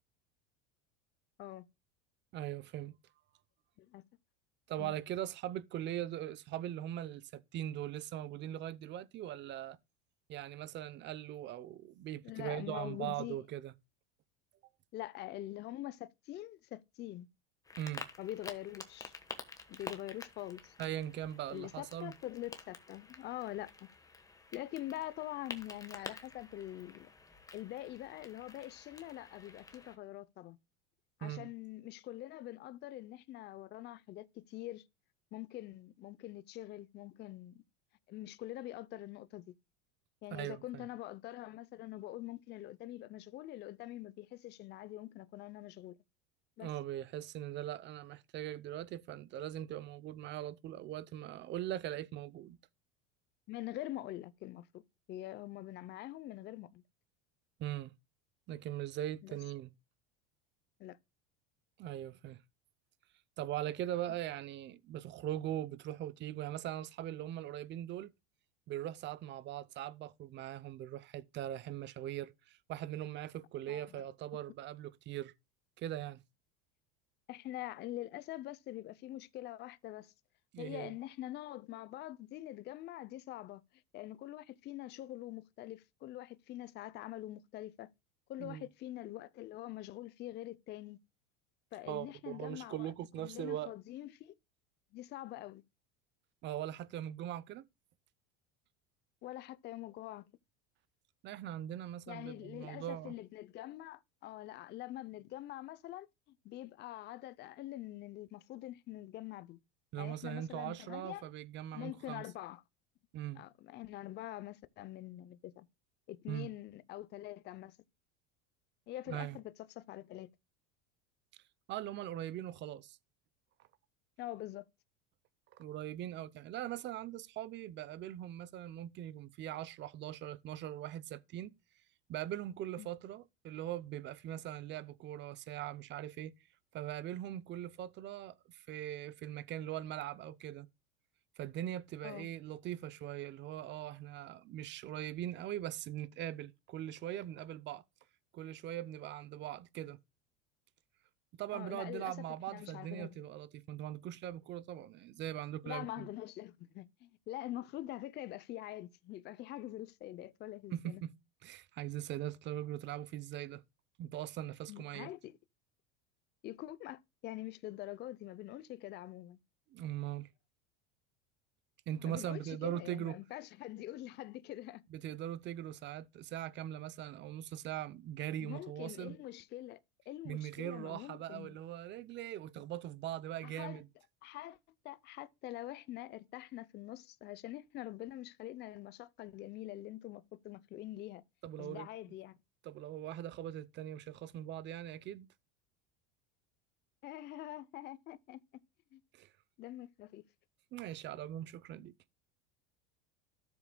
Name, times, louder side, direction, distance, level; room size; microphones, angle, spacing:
voice 1, 2.3-2.9 4.7-9.8 10.3-13.7 17.8-18.0 20.8-22.1 31.2-31.5 40.3-40.9 46.6-52.6 57.6-57.9 58.5-59.7 61.8-62.4 63.4-68.1 68.7-75.3 75.8-76.2 80.5-80.9 88.4-88.6 91.9-93.7 96.4-97.6 101.2-103.1 109.9-112.2 113.1-113.4 116.3-116.5 119.1-119.4 121.7-123.0 125.5-131.5 132.1-136.3 136.7-140.7 141.4-147.8 148.3-150.0 151.3-156.1 160.7-161.1 161.4-163.6 164.0-165.1 169.7-170.3 171.9-173.2 174.9-179.2 180.2-183.9 191.4-191.9 192.6-195.3 199.1-199.3 200.7-201.9, right 12 dB, 35° right, 0.6 m, -41 dB
voice 2, 12.2-13.4 14.9-17.3 18.2-19.1 19.7-20.7 21.5-23.7 24.5-27.1 27.5-30.6 31.2-34.8 35.3-37.6 38.1-39.5 40.2-46.0 46.6-46.7 53.5-54.8 55.1-56.8 59.2-59.4 60.8-61.0 73.7-74.0 74.3-74.4 77.3-80.1 80.6-83.6 83.9-87.9 88.3-91.0 91.7-94.4 94.9-95.6 99.2-100.3 102.1-109.6 110.0-111.3 111.7-112.6 113.4-115.7 116.1-117.8 118.9-120.3 124.2-124.7 132.8-132.9 142.0-142.3 151.5-153.1 155.6-161.0 164.7-165.4 166.4-169.4 172.0-174.8 178.4-179.8 180.1-181.6 183.4-183.8 184.2-184.6 184.8-191.2 191.6-192.4 197.0-198.4 198.9-199.0 199.6-200.2, left 15 dB, 35° left, 0.6 m, -45 dB
sound 1, 17.6-30.0, left 3 dB, 10° left, 1.2 m, -50 dB
13.0 x 7.3 x 2.2 m
supercardioid pair, 130°, 31 cm